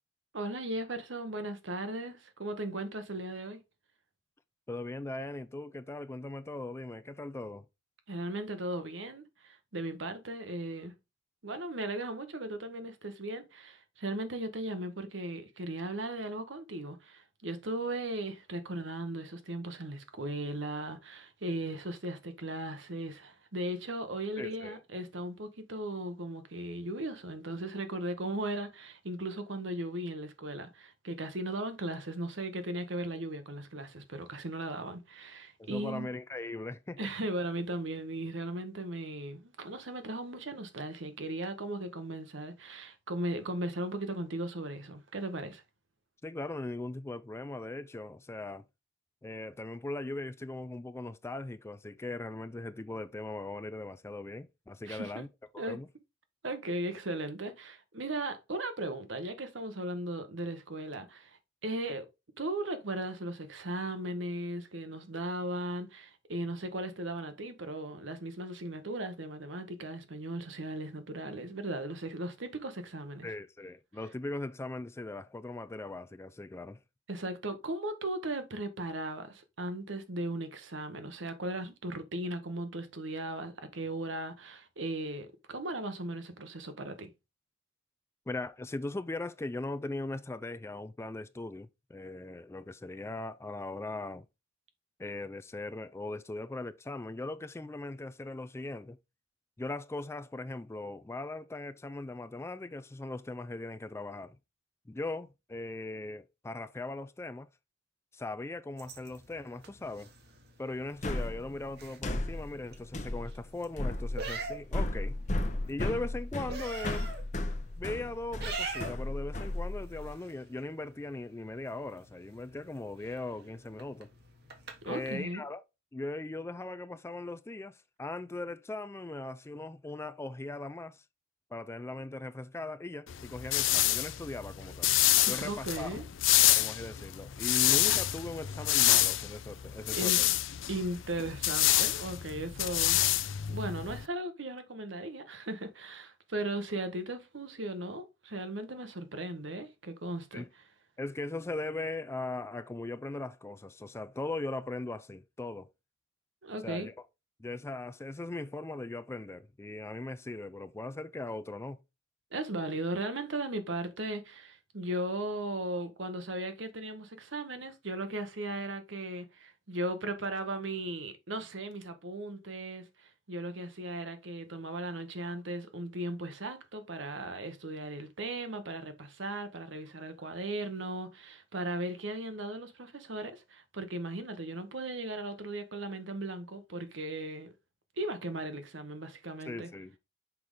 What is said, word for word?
Hola Jefferson, buenas tardes. ¿Cómo te encuentras el día de hoy? Todo bien, Diane, ¿y tú qué tal? Cuéntame todo, dime, ¿qué tal todo? Generalmente todo bien de mi parte. Eh, bueno, me alegra mucho que tú también estés bien. Realmente yo te llamé porque quería hablar de algo contigo. Yo estuve recordando esos tiempos en la escuela, eh, esos días de clases. De hecho, hoy el Sí, sí. día está un poquito como que lluvioso, entonces recordé cómo era incluso cuando llovía en la escuela, que casi no daban clases. No sé qué tenía que ver la lluvia con las clases, pero casi no la daban. Eso para mí Y era increíble. para mí también, y realmente me, no sé, me trajo mucha nostalgia y quería como que conversar, come- conversar un poquito contigo sobre eso. ¿Qué te parece? Sí, claro, no hay ningún tipo de problema, de hecho, o sea, eh, también por la lluvia yo estoy como que un poco nostálgico, así que realmente ese tipo de tema me va a venir demasiado bien, así que adelante, no hay problema. Ok, excelente. Mira, una pregunta, ya que estamos hablando de la escuela. Eh, ¿tú recuerdas los exámenes que nos daban? Eh, no sé cuáles te daban a ti, pero las mismas asignaturas de matemáticas, español, sociales, naturales, ¿verdad? Los, ex- los típicos Sí, exámenes. sí, los típicos exámenes, sí, de las cuatro materias básicas, sí, claro. Exacto. ¿Cómo tú te preparabas antes de un examen? O sea, ¿cuál era tu rutina? ¿Cómo tú estudiabas? ¿A qué hora? Eh, ¿cómo era más o menos ese proceso para ti? Mira, si tú supieras que yo no tenía una estrategia o un plan de estudio, eh, lo que sería a la hora eh, de ser o de estudiar para el examen. Yo lo que simplemente hacer es lo siguiente. Yo las cosas, por ejemplo, va a dar tan examen de matemáticas, esos son los temas que tienen que trabajar. Yo eh, parrafeaba los temas, sabía cómo hacer los temas, tú sabes, pero yo no estudiaba, yo lo miraba todo por encima, mira, esto se hace con esta fórmula, esto se hace así, ok. Y yo de vez en cuando eh, veía dos o tres cositas, pero de vez en cuando estoy hablando, yo, yo no invertía ni, ni media hora, o sea, yo invertía como diez o quince minutos. Ok. Eh, y nada, yo, yo dejaba que pasaban los días. Antes del examen me hacía uno- una ojeada más para tener la mente refrescada y ya, y cogía mi examen. Yo no estudiaba como tal. Yo Ok. repasaba, como así decirlo. Y nunca tuve un examen malo con esa, esa In- estrategia. interesante. Ok, eso, bueno, no es algo que yo recomendaría, pero si a ti te funcionó, realmente me sorprende, ¿eh? Que conste. Es que eso se debe a, a cómo yo aprendo las cosas. O sea, todo yo lo aprendo así, todo. O Ok. sea, yo, yo esa, esa es mi forma de yo aprender. Y a mí me sirve, pero puede ser que a otro no. Es válido. Realmente de mi parte, yo cuando sabía que teníamos exámenes, yo lo que hacía era que yo preparaba mi, no sé, mis apuntes. Yo lo que hacía era que tomaba la noche antes un tiempo exacto para estudiar el tema, para repasar, para revisar el cuaderno, para ver qué habían dado los profesores, porque imagínate, yo no podía llegar al otro día con la mente en blanco porque iba a quemar el examen, Sí, básicamente. sí.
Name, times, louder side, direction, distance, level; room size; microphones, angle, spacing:
voice 1, 0.3-3.6 8.1-10.9 11.4-36.1 37.0-45.6 54.9-55.2 55.6-55.8 56.4-62.1 62.4-73.3 77.1-87.1 124.8-125.4 135.2-136.0 139.9-140.2 140.7-143.0 143.5-150.6 156.4-156.9 162.3-187.5 188.0-189.7, right 1 dB, 80° right, 1.1 m, -37 dB
voice 2, 4.7-7.6 24.4-24.8 35.6-37.0 46.2-48.6 49.2-55.3 55.5-55.9 73.2-76.8 88.3-94.3 95.0-99.0 99.6-104.4 104.9-107.5 108.1-110.1 110.6-115.2 115.7-117.1 117.8-124.1 124.8-125.6 125.9-131.0 131.5-134.9 135.3-136.0 136.6-140.4 150.3-150.5 151.0-155.7 156.6-156.9 157.4-161.8 189.5-190.0, left 2 dB, 15° left, 0.3 m, -39 dB
Cat Meowing, 108.8-125.2, right 3 dB, 55° right, 1.2 m, -46 dB
sound 1, 111.0-120.1, left 1 dB, 40° left, 0.8 m, -35 dB
sound 2, 133.1-144.1, left 14 dB, 85° left, 0.5 m, -27 dB
6.0 x 4.9 x 3.6 m
head